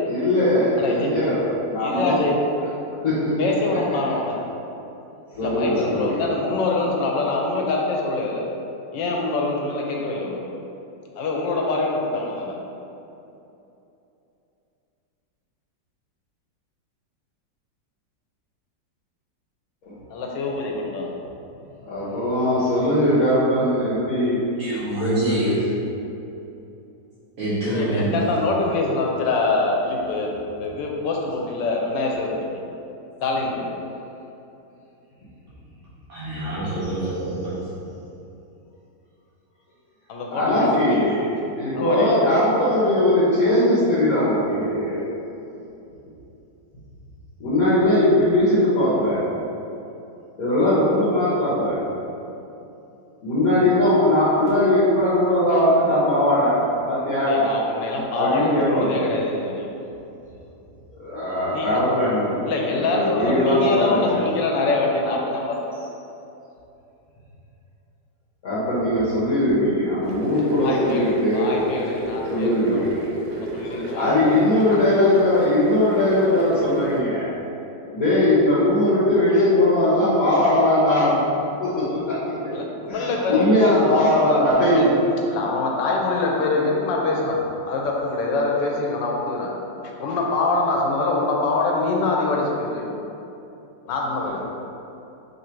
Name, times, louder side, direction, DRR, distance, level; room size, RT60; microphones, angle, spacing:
voice 1, 0.0-2.2 3.0-3.3 5.4-6.2 19.8-19.9 21.9-24.4 25.0-25.6 27.6-27.9 40.3-41.2 41.5-45.0 47.4-49.2 50.4-51.8 53.2-56.5 56.8-57.4 58.1-59.1 61.0-62.5 62.7-64.2 68.4-71.6 72.3-73.0 73.9-77.3 77.9-81.2 81.6-82.0 82.2-82.3 82.9-84.9, left 1 dB, 60° left, -12 dB, 1.3 m, -20 dB
voice 2, 0.8-1.1 1.8-2.4 3.4-4.3 5.4-8.4 8.9-10.5 11.2-12.6 20.1-21.1 27.7-32.6 33.2-33.7 40.1-41.3 41.7-42.2 57.3-59.7 61.5-61.8 62.5-65.5 70.6-72.8 73.3-74.4 74.7-74.8 82.5-84.9 85.3-87.4 87.6-89.5 89.8-92.9 93.9-94.4, left 3 dB, 85° left, -1 dB, 1.3 m, -25 dB
voice 3, 24.6-25.6 27.4-28.4 36.1-37.6, right 1 dB, 60° right, -10 dB, 0.8 m, -27 dB
sound 1, 70.0-77.0, right 1 dB, 85° right, 1.3 m, -32 dB
3.3 x 2.6 x 4.3 m, 2.8 s
omnidirectional pair, 2.0 m